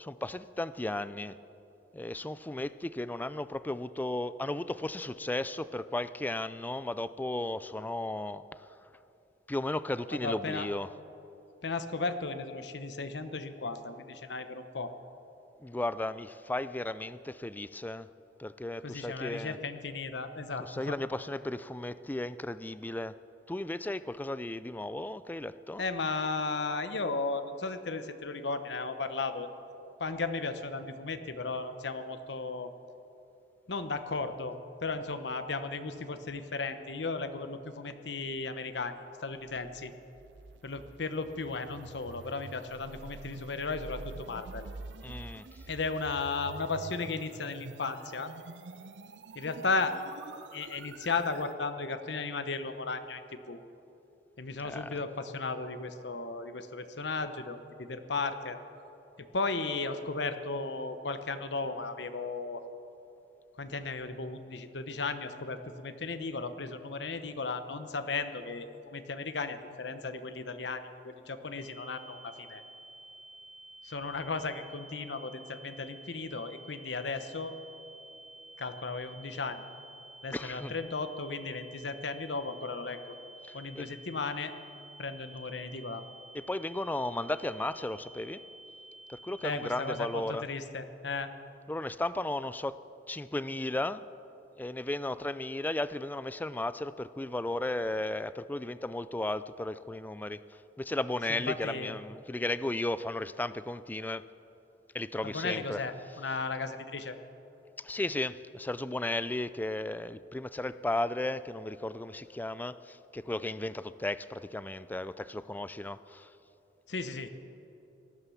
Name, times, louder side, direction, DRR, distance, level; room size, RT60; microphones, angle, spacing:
voice 1, 0.0-1.3 1.9-8.4 9.5-10.9 15.6-18.1 18.4-19.6 20.6-23.1 23.5-25.8 45.0-45.5 54.6-55.0 80.3-80.7 83.8-83.9 86.3-88.4 89.1-90.4 91.7-92.8 93.1-94.0 94.6-100.4 100.8-104.3 104.9-105.8 107.8-116.3, left 1 dB, 10° left, 14 dB, 0.3 m, -35 dB
voice 2, 10.1-10.7 11.6-14.9 18.8-21.0 25.8-29.5 30.0-32.7 33.7-39.9 40.6-44.7 45.7-48.3 49.3-49.9 50.5-53.6 54.4-58.6 59.2-62.6 63.6-72.6 73.8-77.5 78.6-79.6 80.2-83.1 83.5-84.5 85.0-86.0 89.4-91.3 101.3-101.9 105.2-107.2 116.9-117.3, left 3 dB, 75° left, 9 dB, 1.0 m, -35 dB
sound 1, 39.4-51.6, right 3 dB, 80° right, 0.6 m, -47 dB
sound 2, 71.5-90.2, right 2 dB, 30° left, 1.5 m, -51 dB
18.0 x 11.5 x 7.1 m, 2.8 s
head